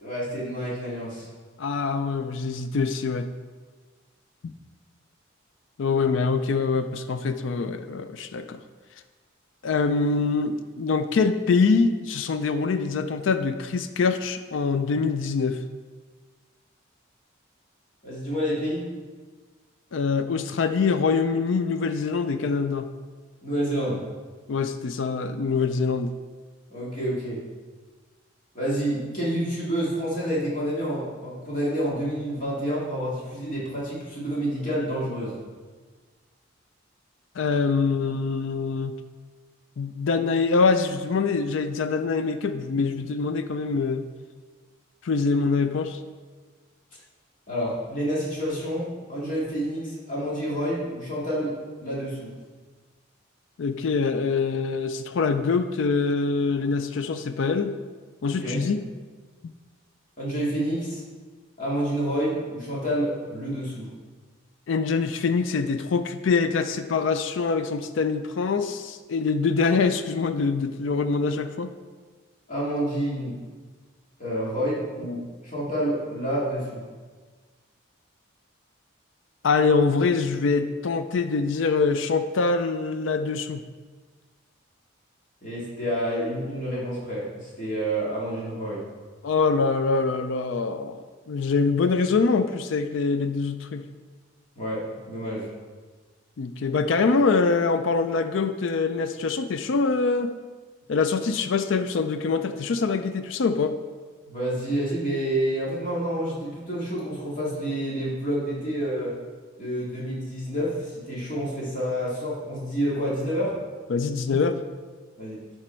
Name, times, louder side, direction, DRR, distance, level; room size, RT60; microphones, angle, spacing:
voice 1, 0.0-1.3 18.0-18.9 23.4-24.0 26.7-27.4 28.5-35.4 47.5-51.5 51.8-52.3 58.2-58.6 60.2-61.0 61.6-63.9 72.5-73.4 74.2-76.8 85.4-88.8 94.6-95.5 104.3-109.1 109.6-113.5 115.2-115.4, equal, 40° left, -7 dB, 2.2 m, -28 dB
voice 2, 1.6-3.3 4.4-4.5 5.8-8.6 9.6-15.6 19.9-22.9 24.5-26.1 37.4-39.0 39.8-44.1 45.0-46.0 53.6-57.8 58.2-58.8 64.7-71.7 79.4-83.6 89.2-93.9 96.4-100.3 100.9-103.8 113.9-114.6, left 4 dB, 70° left, 10 dB, 0.4 m, -24 dB
11.0 x 4.3 x 4.4 m, 1.4 s
head